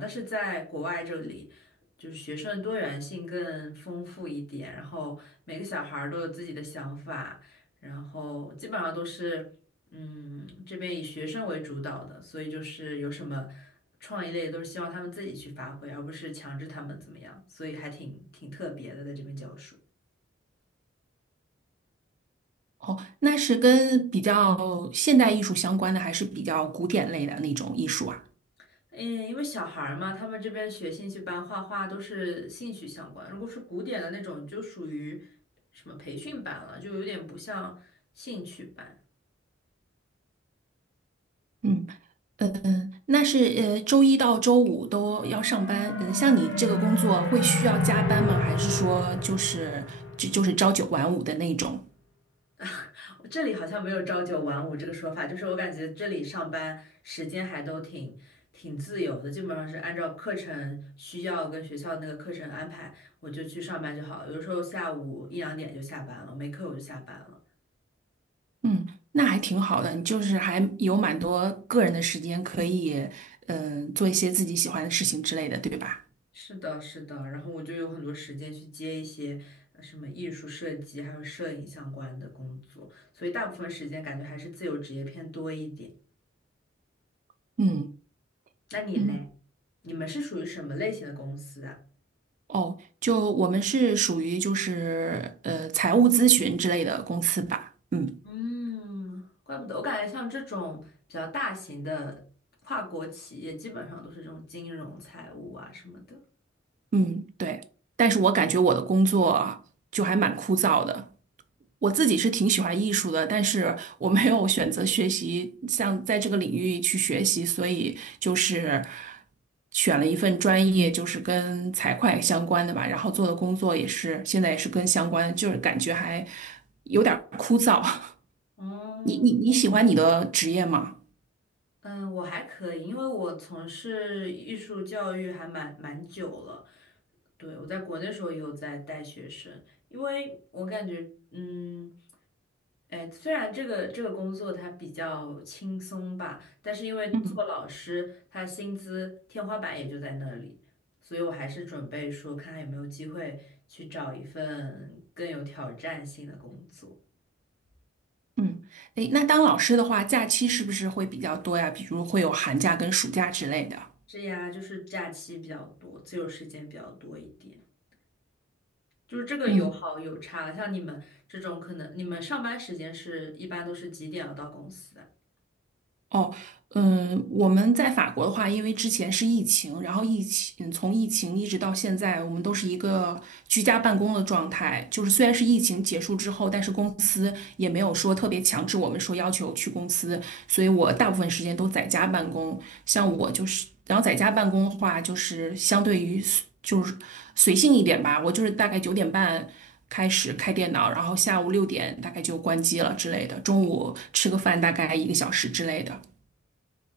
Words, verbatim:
但是在国外这里，就是学生多元性更丰富一点，然后每个小孩都有自己的想法，然后基本上都是，嗯，这边以学生为主导的，所以就是有什么创意类都是希望他们自己去发挥，而不是强制他们怎么样，所以还挺挺特别的，在这边教书。哦，那是跟比较现代艺术相关的，还是比较古典类的那种艺术啊？嗯，因为小孩儿嘛，他们这边学兴趣班画画都是兴趣相关，如果是古典的那种，就属于什么培训班了，就有点不像兴趣班。嗯嗯，那是呃周一到周五都要上班。嗯，像你这个工作会需要加班吗？还是说就是就就是朝九晚五的那种？这里好像没有朝九晚五这个说法，就是我感觉这里上班时间还都挺挺自由的，基本上是按照课程需要跟学校那个课程安排，我就去上班就好了。有的时候下午一两点就下班了，没课我就下班了。嗯，那还挺好的，你就是还有蛮多个人的时间可以嗯、呃做一些自己喜欢的事情之类的，对吧？是的，是的，然后我就有很多时间去接一些呃什么艺术设计还有摄影相关的工作，所以大部分时间感觉还是自由职业偏多一点。嗯那你嗯。嘞？你们是属于什么类型的公司啊？哦，就我们是属于就是呃财务咨询之类的公司吧。嗯。嗯，怪不得，我感觉像这种比较大型的跨国企业，基本上都是这种金融、财务啊什么的。嗯，对，但是我感觉我的工作就还蛮枯燥的。我自己是挺喜欢艺术的，但是我没有选择学习，像在这个领域去学习，所以就是选了一份专业，就是跟财会相关的吧。然后做的工作也是现在也是跟相关，就是感觉还有点儿枯燥。你你你喜欢你的职业吗？嗯，我还可以，因为我从事艺术教育还蛮蛮久了。对，我在国内时候也有在带学生，因为我感觉，嗯，哎，虽然这个这个工作它比较轻松吧，但是因为做嗯。老师，他薪资天花板也就在那里，所以我还是准备说，看看有没有机会去找一份更有挑战性的工作。嗯，诶，那当老师的话，假期是不是会比较多呀？比如会有寒假跟暑假之类的。是呀，就是假期比较多，自由时间比较多一点。就是这个有嗯，好有差，像你们这种可能，你们上班时间是一般都是几点要到公司啊？哦，嗯，我们在法国的话，因为之前是疫情，然后疫情从疫情一直到现在，我们都是一个居家办公的状态。就是虽然是疫情结束之后，但是公司也没有说特别强制我们说要求去公司，所以我大部分时间都在家办公。像我就是，然后在家办公的话，就是相对于就是随性一点吧，我就是大概九点半开始开电脑，然后下午六点大概就关机了之类的，中午吃个饭大概一个小时之类的。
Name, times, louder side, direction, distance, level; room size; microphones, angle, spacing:
voice 1, 0.0-1.7 2.0-9.5 9.9-13.7 14.0-19.8 28.9-35.3 35.7-37.9 38.2-38.9 52.6-67.4 76.3-85.9 88.7-89.3 89.8-91.8 98.2-102.3 102.6-106.2 128.6-129.3 131.8-136.9 137.4-139.6 139.9-141.9 142.9-150.6 151.0-156.9 164.1-167.6 169.1-175.0, left 2 dB, 60° left, 1.5 m, -36 dB
voice 2, 22.8-28.2 41.6-42.0 42.4-51.8 68.6-76.0 87.6-87.9 89.0-89.2 92.5-98.2 106.9-107.6 108.0-109.6 109.9-111.1 111.8-119.2 119.7-126.6 126.9-128.1 129.0-131.0 147.1-147.4 158.4-163.9 169.5-169.7 176.1-206.1, right 5 dB, 40° right, 0.3 m, -25 dB
sound 1, 45.1-50.6, left 2 dB, 80° left, 1.2 m, -28 dB
4.0 x 2.8 x 3.8 m
head